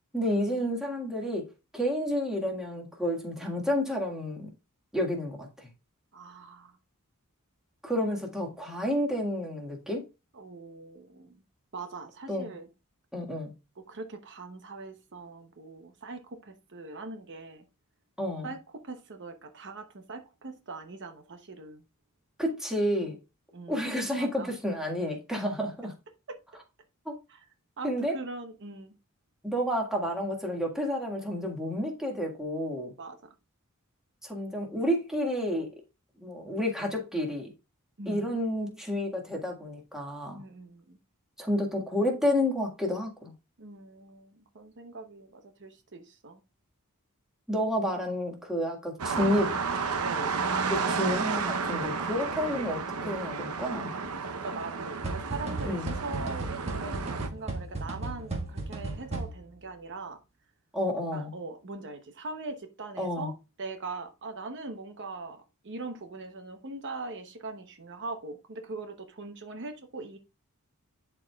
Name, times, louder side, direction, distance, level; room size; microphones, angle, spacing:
voice 1, 0.1-4.5 4.9-5.7 7.8-10.0 12.3-12.5 13.1-13.5 18.2-18.5 22.4-23.2 23.7-25.9 27.1-27.2 27.8-28.2 29.4-32.9 34.2-35.7 36.2-37.5 38.1-40.4 41.4-43.3 47.5-49.6 50.7-53.9 55.6-55.9 60.7-61.3 63.0-63.3, equal, 5° right, 1.8 m, -30 dB
voice 2, 6.1-6.7 10.3-11.4 11.7-12.7 13.8-17.6 18.4-21.8 23.5-23.8 24.2-24.5 26.3-26.4 27.3-27.4 27.8-28.9 33.0-33.2 38.0-38.4 40.4-41.0 43.6-46.4 50.0-50.5 51.7-52.1 54.4-60.2 61.1-63.3 63.6-70.2, right 3 dB, 55° right, 0.9 m, -41 dB
sound 1, 49.0-57.3, right 5 dB, 85° right, 0.8 m, -32 dB
sound 2, 55.0-59.6, right 2 dB, 30° right, 1.6 m, -36 dB
11.5 x 4.6 x 2.3 m
head